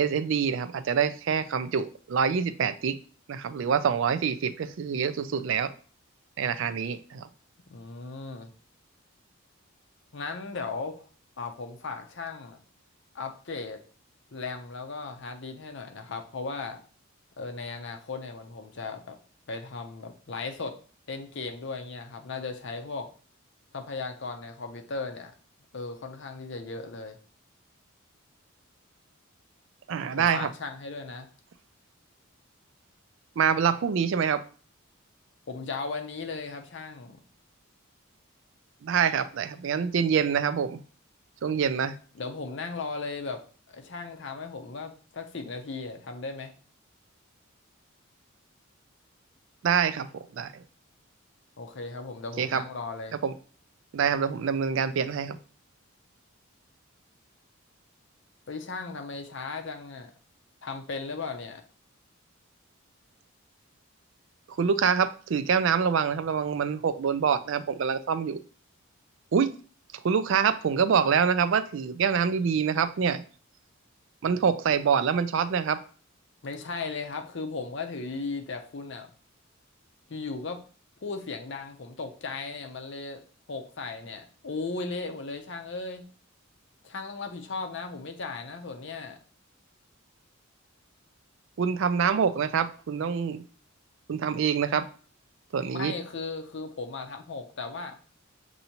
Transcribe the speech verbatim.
เอส เอส ดี นะครับอาจจะได้แค่ความจุหนึ่งร้อยยี่สิบแปดจิกนะครับหรือว่าสองร้อยสี่สิบก็คือเยอะสุดๆแล้วในราคานี้นะครับอืมงั้นเดี๋ยวผมฝากช่างอัปเกรดแรมแล้วก็ฮาร์ดดิสก์ให้หน่อยนะครับเพราะว่าเออในอนาคตเนี่ยมันผมจะแบบไปทำแบบไลฟ์สดเล่นเกมด้วยเงี้ยครับน่าจะใช้พวกทรัพยากรในคอมพิวเตอร์เนี่ยเออค่อนข้างที่จะเยอะเลยอ่าได้ครับช่างให้ด้วยนะมารับพรุ่งนี้ใช่ไหมครับผมจะเอาวันนี้เลยครับช่างได้ครับได้ครับงั้นเย็นๆนะครับผมช่วงเย็นนะเดี๋ยวผมนั่งรอเลยแบบช่างทำให้ผมว่าสักสิบนาทีทำได้ไหมได้ครับผมได้โอเคครับผมเดี๋ยวผมนั่งรอเลยครับผมได้ครับเดี๋ยวผมดำเนินการเปลี่ยนให้ครับไปช่างทำไมช้าจังอ่ะทำเป็นหรือเปล่าเนี่ยคุณลูกค้าครับถือแก้วน้ำระวังนะครับระวังมันหกโดนบอร์ดนะครับผมกำลังซ่อมอยู่อุ้ยคุณลูกค้าครับผมก็บอกแล้วนะครับว่าถือแก้วน้ำดีๆนะครับเนี่ยมันหกใส่บอร์ดแล้วมันช็อตนะครับไม่ใช่เลยครับคือผมก็ถือดีๆแต่คุณอ่ะอยู่ๆก็พูดเสียงดังผมตกใจเนี่ยมันเลยหกใส่เนี่ยโอ้ยเละหมดเลยช่างเอ้ยช่างต้องรับผิดชอบนะผมไม่จ่ายนะส่วนเนี้ยคุณทำน้ำหกนะครับคุณต้องคุณทำเองนะครับส่วนนี้ไม่คือคือผมอะทำหกแต่ว่า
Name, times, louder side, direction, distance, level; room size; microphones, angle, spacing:
voice 1, 0.0-3.0 3.3-5.7 6.4-7.3 29.9-30.5 33.4-34.4 38.8-40.8 41.4-42.0 49.6-50.5 52.4-52.6 53.2-53.3 53.9-55.4 64.6-68.4 69.3-69.5 70.0-73.2 74.2-75.8 91.6-93.4 94.1-94.9 95.5-96.0, right 7 dB, 60° right, 0.4 m, -26 dB
voice 2, 7.7-8.5 10.1-11.1 11.4-12.6 13.1-13.8 14.3-16.8 17.4-19.2 19.5-20.8 21.1-23.1 23.7-25.3 25.7-27.2 30.1-31.3 35.5-37.2 42.1-46.5 51.6-53.2 58.5-60.1 60.6-61.6 76.4-79.1 80.1-80.6 81.0-83.2 83.5-86.1 86.8-89.2 95.7-98.0, left 4 dB, 60° left, 0.6 m, -36 dB
6.6 x 2.7 x 2.9 m
head